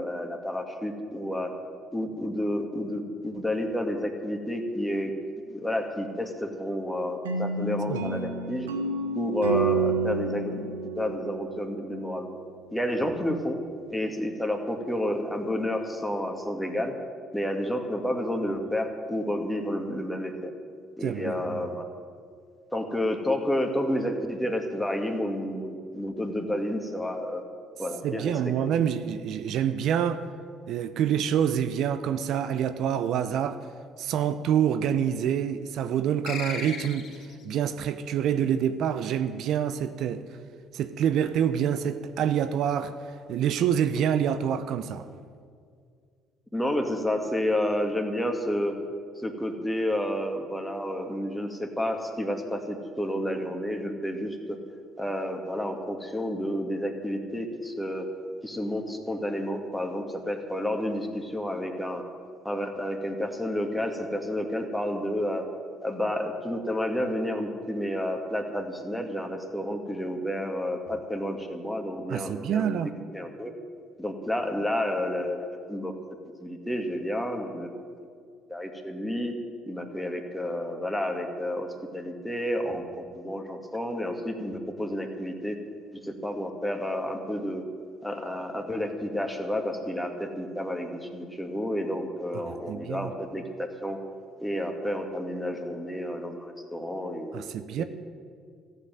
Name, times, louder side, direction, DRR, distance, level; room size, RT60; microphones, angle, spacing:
voice 1, 0.0-1.5 1.9-5.1 5.5-8.7 9.2-12.3 12.7-13.6 13.9-16.9 17.3-20.5 21.0-21.9 22.7-27.4 27.8-28.4 46.5-48.8 49.2-54.6 55.0-58.1 58.4-62.0 62.4-65.5 65.8-72.8 73.1-73.5 74.0-75.9 76.4-77.7 78.5-79.4 79.7-85.6 86.0-87.6 88.0-94.0 94.4-97.4 97.8-97.9, left 1 dB, 5° left, 4 dB, 2.3 m, -30 dB
sound 1, 7.2-12.1, right 3 dB, 90° right, 1.2 m, -30 dB
voice 2, 7.9-8.2 21.0-21.7 28.0-30.2 30.7-33.6 34.0-40.2 40.7-43.0 43.3-45.1 72.1-72.9 92.3-93.1 97.3-97.8, right 9 dB, 65° right, 11 dB, 0.6 m, -27 dB
sound 2, 36.3-37.4, left 6 dB, 55° left, 2.3 m, -36 dB
15.0 x 8.1 x 9.3 m, 2.2 s
hypercardioid pair, 55°, 0 cm